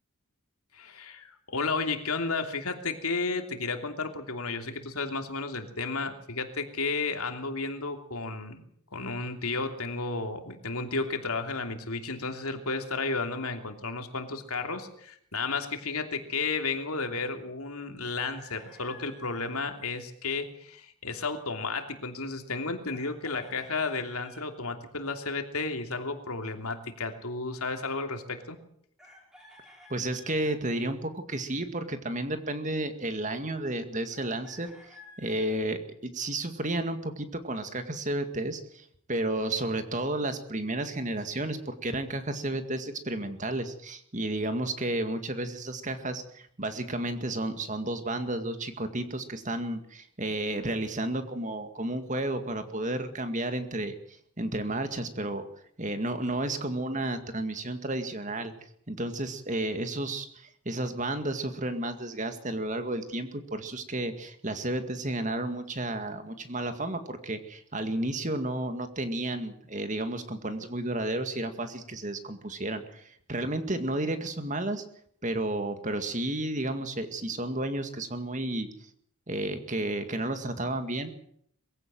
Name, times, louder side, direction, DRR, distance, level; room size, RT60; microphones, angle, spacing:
voice 1, 0.7-8.6 8.9-28.6, left 3 dB, 80° left, 6 dB, 3.0 m, -33 dB
Chicken rooster, 18.0-19.5 22.9-24.5 29.0-30.5 34.1-35.6, left 1 dB, 5° right, 5.1 m, -53 dB
voice 2, 29.9-34.7 35.2-55.4 55.8-58.5 58.9-74.8 75.2-78.7 79.3-81.1, right 1 dB, 35° right, 8 dB, 2.0 m, -32 dB
22.5 x 16.0 x 7.7 m, 0.66 s
head